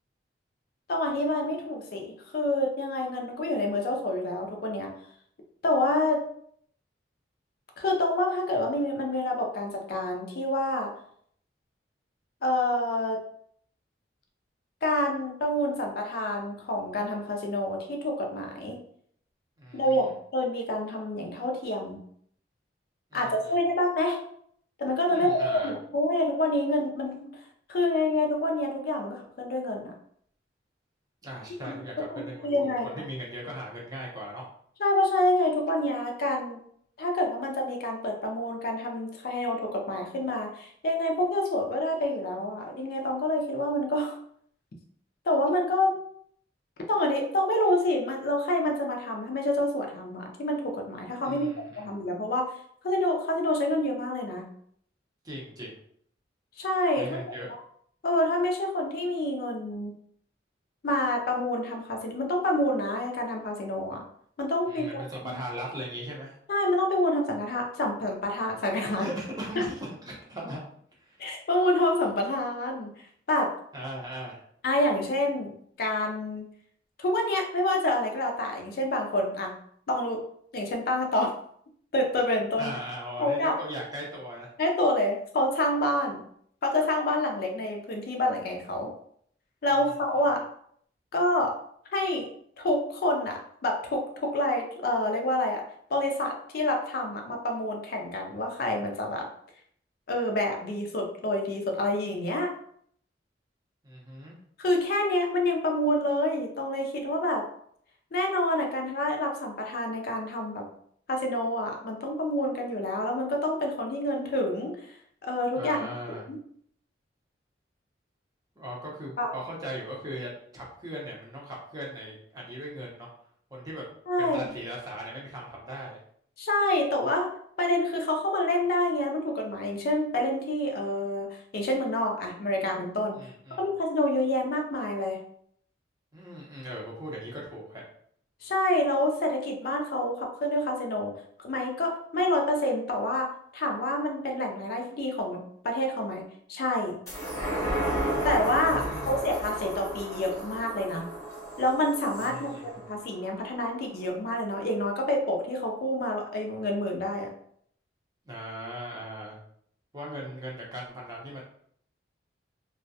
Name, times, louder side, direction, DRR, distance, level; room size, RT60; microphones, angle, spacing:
voice 1, 0.9-4.9 5.6-6.3 7.8-10.9 12.4-13.2 14.8-18.8 19.7-22.0 23.1-24.2 24.8-27.3 27.7-29.9 31.6-31.8 32.1-33.0 34.8-36.6 37.0-44.2 45.3-46.0 46.9-51.5 51.8-52.5 52.8-54.4 56.6-57.2 58.0-59.9 60.8-64.0 64.4-65.3 66.5-69.1 69.6-69.7 71.2-72.9 73.3-73.5 74.6-76.4 77.0-79.5 79.9-80.2 80.5-81.3 81.9-82.7 83.2-83.5 84.6-86.2 86.6-88.9 89.6-90.4 91.1-91.5 91.9-92.3 92.6-95.6 95.9-99.3 100.1-102.5 104.6-107.5 108.1-110.7 111.1-115.0 115.2-115.9 116.3-116.4 119.2-119.3 124.1-124.4 126.4-127.3 127.6-133.2 133.6-135.2 138.4-141.1 141.4-143.3 143.5-146.2 146.5-147.0 148.2-151.1 151.6-157.3, left 1 dB, 55° left, 2 dB, 0.4 m, -27 dB
voice 2, 19.6-20.0 23.1-23.6 25.1-25.7 31.2-34.5 51.2-51.9 55.2-55.8 57.0-57.5 64.7-66.3 68.8-70.6 71.0-71.3 73.7-74.4 82.6-84.5 89.8-89.9 103.8-104.4 115.5-116.2 118.6-123.1 123.5-123.9 124.2-126.0 133.1-133.6 136.1-137.8 148.7-149.2 152.2-152.9 158.3-159.4 159.9-161.4, equal, 20° right, -3 dB, 0.6 m, -39 dB
sound 1, 147.1-153.8 154.3-154.4, right 1 dB, 20° left, 0.8 m, -33 dB
2.3 x 2.1 x 2.6 m, 0.63 s
head